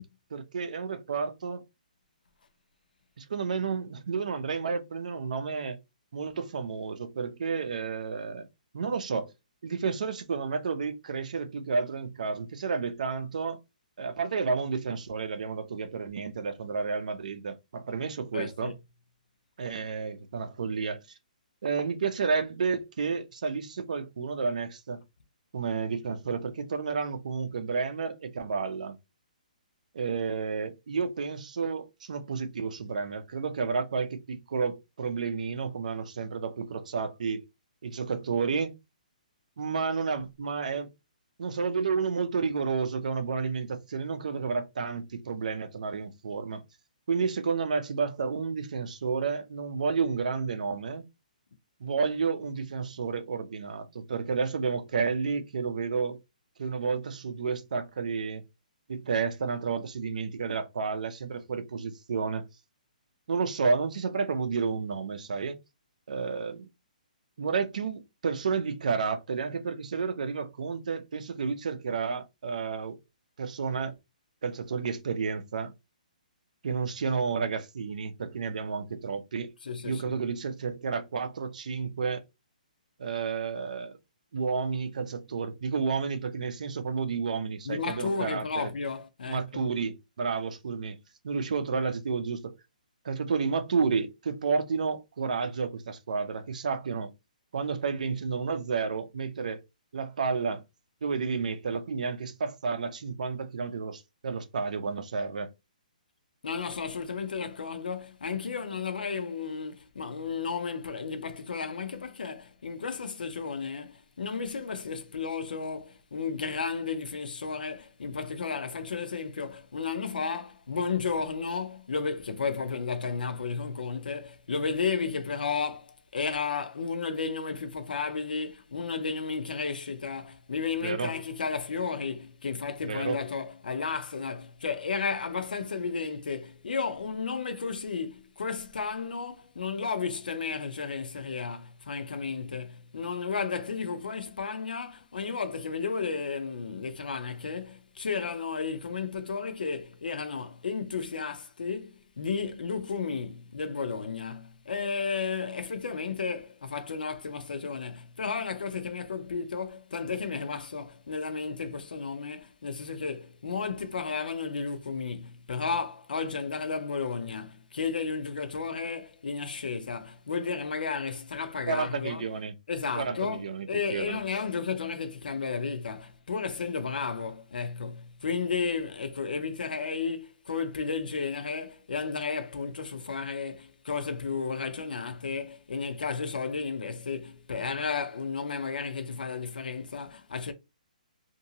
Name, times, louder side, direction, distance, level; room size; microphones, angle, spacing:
voice 1, 0.3-1.6 3.2-5.8 6.1-8.5 8.7-9.3 9.6-13.6 14.0-18.7 19.6-21.0 21.6-25.0 25.5-29.0 29.9-37.4 37.8-38.7 39.6-40.9 41.4-46.6 47.1-51.0 51.8-56.2 56.6-58.4 58.9-62.5 63.3-65.6 66.1-66.7 67.4-73.0 73.4-73.9 74.4-75.7 76.6-79.5 79.8-82.2 83.0-83.9 84.3-88.7 89.3-91.0 91.2-92.5 93.0-97.1 97.5-99.6 99.9-100.6 101.0-105.5 130.8-131.1 132.9-133.2 171.7-172.5 173.0-174.2, right 5 dB, 60° right, 0.6 m, -31 dB
voice 2, 18.3-18.7 79.6-80.2 87.7-89.6 106.4-172.3 172.7-190.5, left 5 dB, 90° left, 0.6 m, -33 dB
2.8 x 2.6 x 2.7 m
hypercardioid pair, 175°, 5 cm